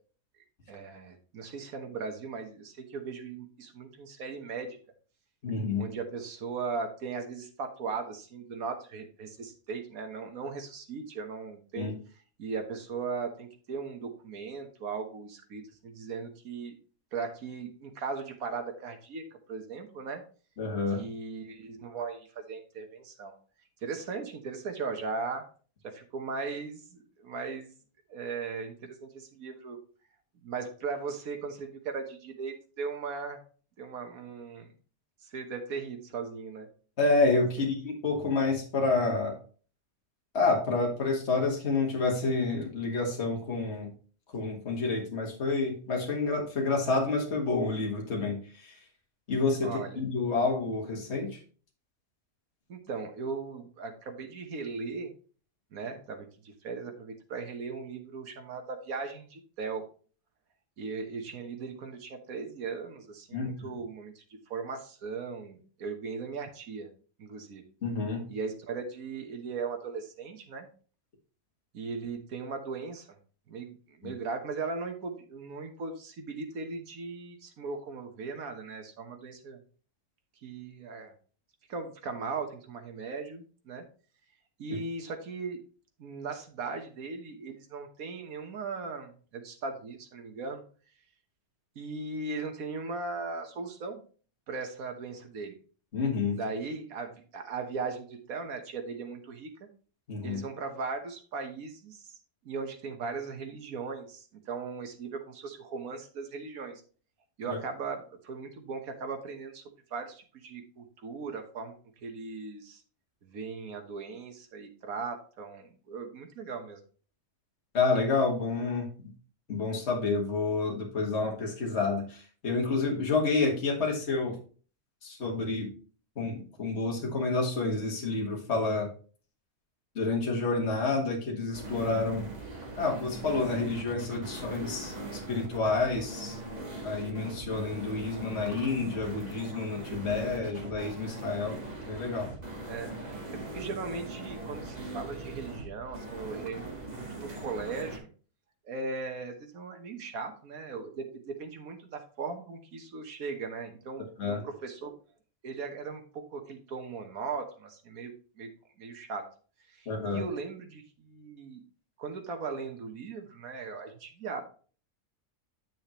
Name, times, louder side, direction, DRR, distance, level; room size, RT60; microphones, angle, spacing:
voice 1, 0.7-4.8 5.8-11.9 12.4-16.8 17.1-19.2 19.5-20.2 20.9-23.4 23.8-25.5 25.8-27.7 28.1-29.8 30.4-33.4 33.8-34.7 35.2-36.7 37.6-37.7 49.6-50.0 52.7-55.1 55.7-59.9 60.8-66.9 67.2-67.6 68.3-70.7 71.7-73.1 73.5-79.6 80.4-81.1 81.7-83.8 84.6-85.6 86.0-90.6 91.7-94.0 94.5-95.5 96.3-99.7 100.2-102.1 102.4-106.8 107.4-109.6 109.9-111.7 112.0-112.8 113.2-116.8 142.7-143.2 143.5-148.1 148.6-154.9 155.4-158.5 158.8-159.3 159.7-161.6 162.0-164.4, right 4 dB, 70° right, 5 dB, 1.6 m, -38 dB
voice 2, 5.4-5.9 11.8-11.9 20.6-21.0 37.0-39.3 40.3-43.9 44.3-48.8 49.3-51.4 63.3-63.7 67.8-68.3 95.9-96.4 100.1-100.4 107.5-107.6 117.7-118.9 119.5-124.4 125.0-125.7 126.2-128.9 130.0-132.3 132.8-136.4 136.8-141.6 141.9-142.3 154.2-154.4 159.9-160.2, left 3 dB, 50° left, -1 dB, 1.9 m, -29 dB
sound 1, 131.5-148.0, right 2 dB, 30° right, 1.7 m, -40 dB
8.3 x 6.4 x 3.0 m, 0.39 s
omnidirectional pair, 1.5 m